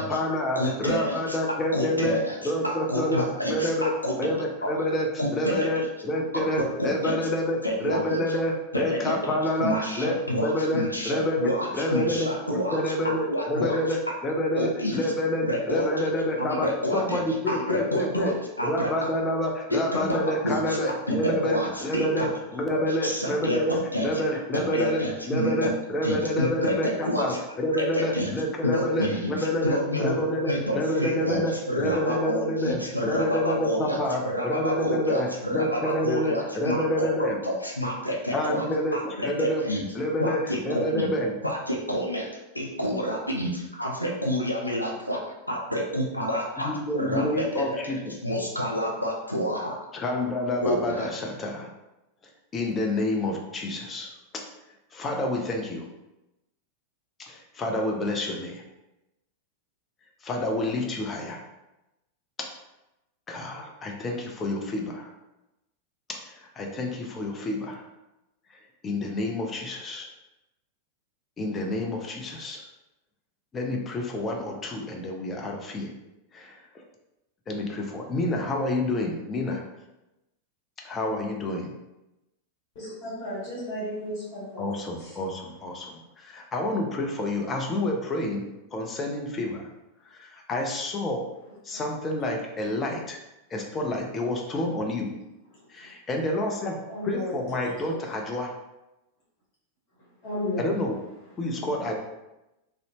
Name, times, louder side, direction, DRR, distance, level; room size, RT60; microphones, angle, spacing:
voice 1, 0.0-5.1 5.3-18.4 18.6-37.4 38.3-39.6 39.9-41.3 46.6-48.2 49.9-51.7 52.5-54.4 54.9-55.9 57.2-58.6 60.2-61.4 62.4-62.5 63.3-65.1 66.1-67.8 68.8-70.1 71.4-72.6 73.5-75.9 76.3-76.8 77.5-79.6 80.8-81.7 84.6-88.4 88.7-89.6 90.1-91.3 91.6-93.2 93.5-95.1 95.7-96.8 97.0-98.5 100.6-101.0 101.4-101.9, left 1 dB, 20° left, 1 dB, 0.5 m, -28 dB
voice 2, 0.6-1.4 1.7-2.4 2.6-4.1 4.6-4.7 5.2-5.7 6.6-7.1 7.6-8.2 8.7-9.1 9.6-12.8 13.3-13.8 14.5-15.0 15.4-15.8 16.4-17.2 17.5-18.3 18.6-18.9 19.7-20.2 20.4-20.8 21.1-22.3 22.7-23.6 23.9-24.1 24.5-25.7 26.0-27.4 27.7-28.3 28.6-30.2 30.5-31.4 31.7-38.6 38.9-39.8 40.2-41.0 41.4-45.2 45.5-49.8 50.6-51.1, equal, 85° left, -1 dB, 0.4 m, -29 dB
voice 3, 82.7-84.7 85.0-85.2 91.7-91.8 95.8-95.9 96.9-98.0 100.2-100.7, left 1 dB, 45° left, -7 dB, 0.9 m, -34 dB
2.5 x 2.0 x 2.9 m, 0.95 s
figure-of-eight pair, 90°, 0 cm